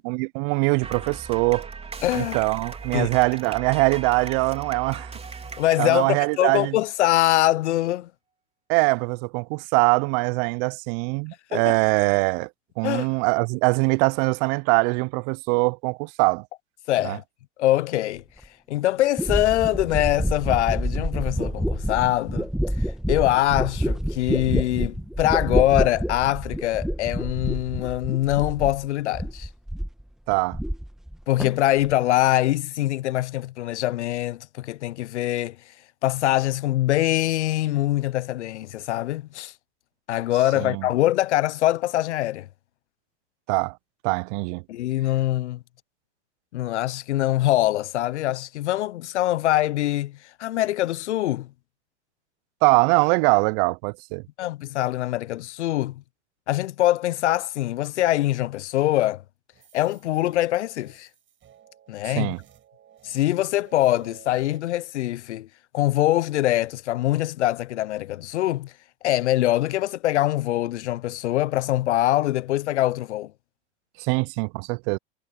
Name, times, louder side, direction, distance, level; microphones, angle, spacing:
voice 1, 0.0-1.7 2.1-5.1 5.8-6.8 8.7-12.5 12.8-16.5 17.0-17.2 30.3-30.6 40.6-40.9 43.5-43.8 44.0-44.6 52.6-54.2 62.0-62.4 74.0-75.0, right 33 dB, 50° right, 0.6 m, -23 dB
sound 1, 0.8-6.7, right 4 dB, 15° right, 3.5 m, -38 dB
voice 2, 2.0-2.4 2.9-3.1 5.6-8.1 11.5-11.7 12.8-13.1 16.9-17.2 17.6-18.2 18.7-22.5 23.1-29.5 31.3-35.6 36.0-39.5 40.1-42.5 44.7-45.6 46.5-51.5 54.4-56.0 56.5-59.2 59.7-61.1 61.9-62.3 63.0-65.5 65.7-68.7 69.0-73.3, left 15 dB, 75° left, 0.7 m, -23 dB
sound 2, 18.4-18.5 19.2-28.9 29.1-30.0 30.3-31.1 31.4-31.9, equal, ahead, 1.6 m, -27 dB
sound 3, 59.5-64.6, right 10 dB, 35° right, 8.0 m, -52 dB
hypercardioid pair, 95°, 35 cm